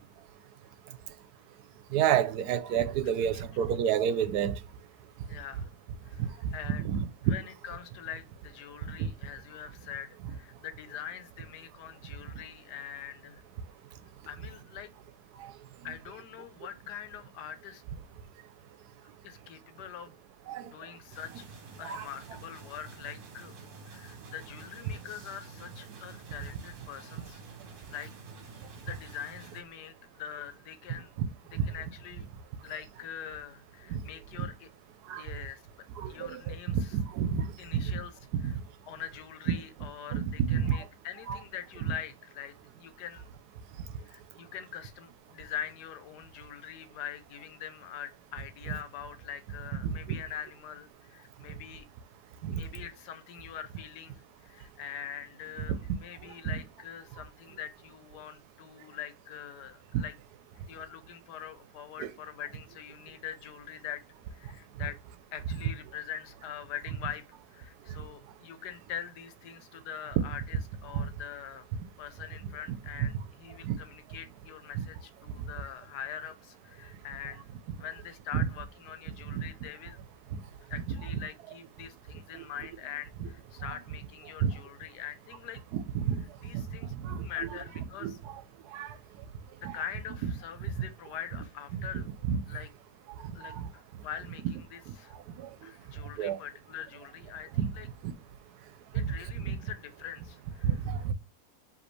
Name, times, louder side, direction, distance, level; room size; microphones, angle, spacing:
voice 1, 1.9-4.5 6.8-7.1 9.0-9.1 20.5-20.7 21.8-22.1 31.6-31.7 33.9-34.0 35.1-35.2 36.0-37.5 37.7-38.0 38.4-38.5 40.1-40.8 49.8-50.2 52.4-52.6 59.9-60.0 62.0-62.1 70.9-71.0 73.0-73.1 73.6-73.8 74.8-74.9 79.3-79.5 82.3-82.5 84.4-84.5 85.9-86.2 86.5-86.6 87.0-87.5 88.0-88.1 88.7-88.9 89.6-89.7 92.3-92.4 93.4-93.7 95.4-95.5 96.2-96.4 97.6-97.7 99.0-99.1 99.5-99.6 100.6-101.1, right 8 dB, 80° right, 1.1 m, -29 dB
voice 2, 5.3-5.7 6.0-6.9 7.2-13.4 14.3-14.9 15.8-17.8 19.2-20.2 20.7-21.4 21.8-23.6 23.9-27.4 27.9-28.1 28.8-31.2 31.6-32.3 32.6-34.7 35.2-35.6 36.1-37.0 37.6-38.6 38.9-43.3 44.0-51.9 52.5-60.1 60.5-64.0 64.3-65.0 65.3-71.7 72.0-77.5 77.8-80.0 80.6-85.6 86.4-88.2 88.9-89.0 89.6-92.0 92.5-92.7 93.3-95.1 95.6-97.9 98.9-100.7, left 9 dB, 85° left, 1.3 m, -43 dB
sound 1, 21.1-29.6, right 4 dB, 55° right, 1.3 m, -49 dB
5.1 x 3.0 x 3.1 m
omnidirectional pair, 1.7 m